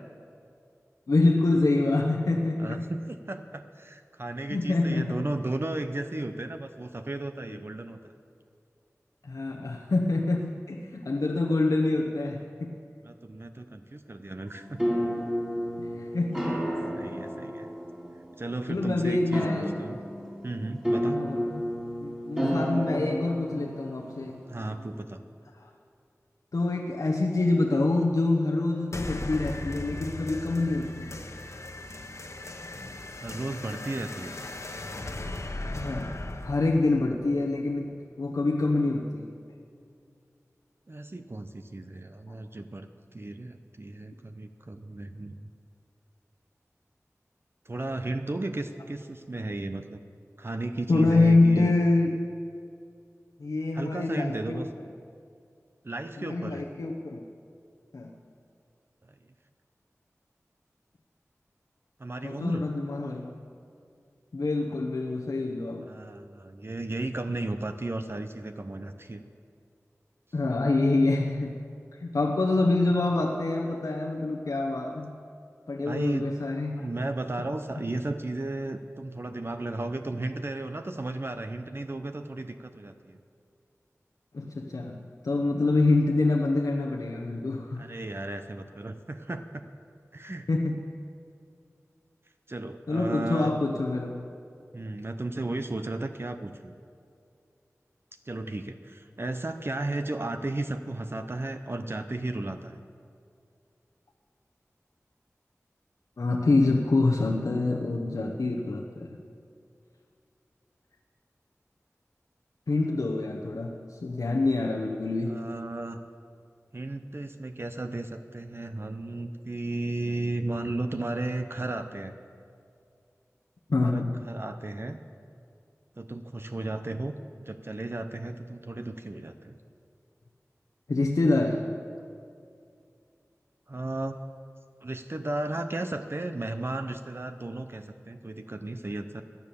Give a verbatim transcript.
बिल्कुल सही बात। खाने की चीज तो ये दोनों दोनों एक जैसे ही होते हैं ना, बस वो सफेद होता है, ये गोल्डन होता है। हाँ। अंदर तो गोल्डन ही होता है। मैं तुमने तो कंफ्यूज कर दिया मेरे को। सही है सही है। चलो फिर चलो मैं तुमसे भी एक एक चीज पूछता हूँ। मैं हम्म हम्म बताओ। मैं साथ में एक और पूछ लेता हूँ आपसे। हाँ आप बताओ। तो एक ऐसी चीज बताओ जो हर रोज तो बढ़ती रहती है लेकिन कभी कम नहीं होती। हर रोज बढ़ती रहती है। हाँ, हर एक दिन बढ़ती है लेकिन वो कभी कम नहीं होती। ऐसी कौन सी चीज है यार जो बढ़ती रहती है कभी कम नहीं। थोड़ा हिंट दोगे, किस किस उसमें है ये, मतलब खाने की चीज थोड़ा है हिंट, कि ये हल्का हमारी सा हिंट दे दो लाइफ के बस। लाइफ के हमारी ऊपर है। लाइफ के ऊपर है। हाँ, लाइफ। हमारी सोचो उम्र। थोड़ा दिमाग लगाओ। बिल्कुल बिल्कुल सही जवाब। हाँ, ये यही कम नहीं हो पाती और सारी चीजें कम हो जाती है। हाँ यही है। आपको तो सभी जवाब आते हैं, पता है, मतलब क्या बात है, पढ़े हुए भाई होगे सारे। मैं बता रहा हूँ सा- ये सब चीजें तुम थोड़ा दिमाग लगाओगे, तुम हिंट दे रहे हो ना तो समझ में आ रहा है, हिंट नहीं दोगे तो थोड़ी दिक्कत हो जाती है। अच्छा अच्छा, तो मतलब हिंट देना बंद करना पड़ेगा मेरे को। अरे यार ऐसे मत करो। चलो आ, चलो पूछो, आप पूछो फिर। हम्म, मैं तुमसे वही सोच रहा था क्या पूछूं। चलो ठीक है। ऐसा क्या है जो आते ही सबको हंसाता है और जाते ही रुलाता है। हाथी सबको हंसाता है और जाति रुलाता है। हिंट दो यार थोड़ा, ध्यान नहीं आ रहा बिल्कुल भी। हिंट इसमें कैसा दे सकते हैं हम कि मान लो तुम्हारे घर आते हैं, तुम्हारा हाँ। घर आते हैं तो तुम खुश हो जाते हो, जब चले जाते हैं तो तुम थोड़े दुखी हो जाते हो। रिश्तेदार। आ, रिश्तेदार हाँ कह सकते हैं, मेहमान रिश्तेदार दोनों कह सकते हैं, कोई दिक्कत नहीं, सही आंसर।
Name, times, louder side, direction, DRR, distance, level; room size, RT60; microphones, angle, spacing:
voice 1, 1.1-2.8 4.5-5.3 9.2-12.8 15.8-16.6 18.7-19.7 21.1-21.4 22.0-24.4 25.6-25.7 26.5-31.1 35.8-36.2 36.4-39.3 50.9-52.2 53.4-54.7 56.2-57.3 57.9-58.2 62.2-63.3 64.3-65.9 70.3-71.6 71.9-75.1 75.7-76.9 84.3-87.8 90.5-90.8 92.9-94.2 106.2-109.2 112.7-115.4 123.7-124.2 130.9-131.6, left 2 dB, 90° left, 0 dB, 0.9 m, -26 dB
voice 2, 2.6-8.1 13.0-14.8 16.9-17.7 18.4-20.0 20.4-21.2 24.5-25.2 33.2-34.3 40.9-42.9 43.1-45.5 47.7-50.0 50.4-51.7 53.7-54.7 55.8-56.6 62.0-62.6 65.9-69.2 75.8-76.3 76.8-83.2 87.8-89.6 90.1-90.5 92.5-93.5 94.7-96.7 98.3-102.8 115.3-116.0 116.7-122.1 123.7-125.0 126.0-127.1 127.4-129.5 133.7-134.2 134.8-139.2, right 2 dB, 45° right, 7 dB, 0.8 m, -34 dB
sound 1, 14.5-25.0, equal, 15° right, 4.6 m, -32 dB
sound 2, 28.9-37.9, left 2 dB, 60° left, 1.2 m, -38 dB
16.5 x 10.5 x 7.0 m, 2.4 s
wide cardioid pair, 50°, 6 cm